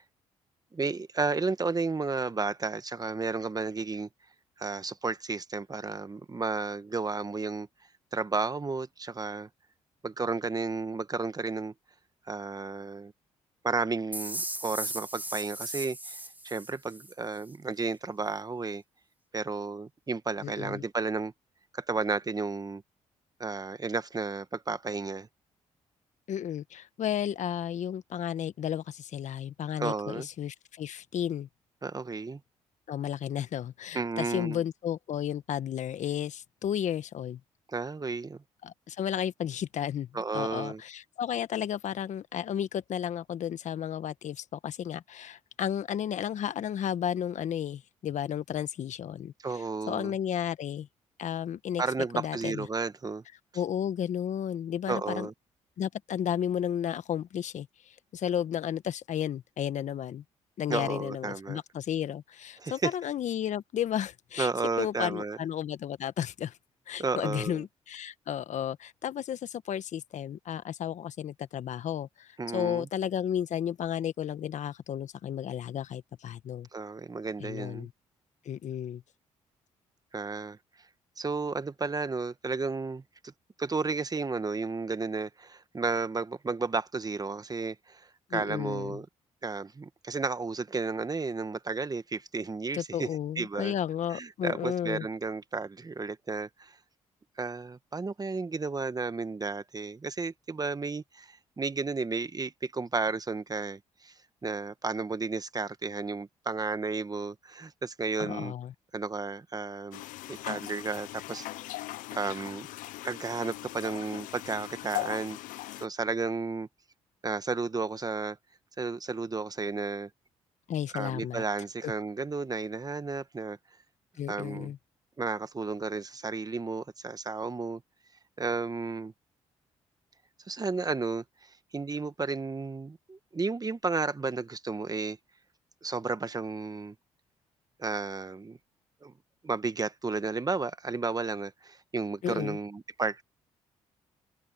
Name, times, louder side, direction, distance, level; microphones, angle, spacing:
voice 1, 0.7-4.1 4.6-7.7 8.1-9.5 10.0-11.7 12.3-13.1 13.6-18.8 19.3-21.3 21.7-22.8 23.4-25.3 29.8-30.3 31.8-32.4 33.9-34.6 37.7-38.4 40.1-40.8 49.4-50.1 51.8-53.2 54.9-55.3 60.7-61.6 62.6-62.9 64.4-65.4 67.0-67.6 72.4-72.9 76.7-77.9 80.1-80.6 81.2-83.3 83.6-89.1 89.4-93.1 93.4-93.7 94.1-96.8 97.4-104.1 104.4-108.5 108.9-110.0 110.5-111.5 112.1-112.7 113.0-116.7 117.2-118.4 118.8-120.1 120.9-123.6 124.3-124.7 125.2-127.8 128.4-129.1 130.5-131.2 131.7-135.2 135.8-136.9 137.8-138.6 139.0-139.1 139.4-143.2, right 4 dB, 30° right, 1.4 m, -33 dB
sound 1, 14.1-17.1, right 1 dB, 10° right, 1.4 m, -37 dB
voice 2, 20.4-20.8 26.3-31.5 32.9-37.4 38.6-50.9 51.2-51.8 52.1-52.7 53.5-55.3 55.8-60.2 60.6-64.5 64.8-66.6 66.9-76.7 77.4-77.9 78.4-79.0 88.3-89.0 92.7-95.1 108.2-108.7 120.7-121.4 121.8-121.9 124.2-124.8 142.2-142.6, left 9 dB, 65° left, 1.4 m, -33 dB
A broken flush in a Bathroom, 109.9-115.9, left 16 dB, 80° left, 0.8 m, -39 dB
supercardioid pair, 60°, 13 cm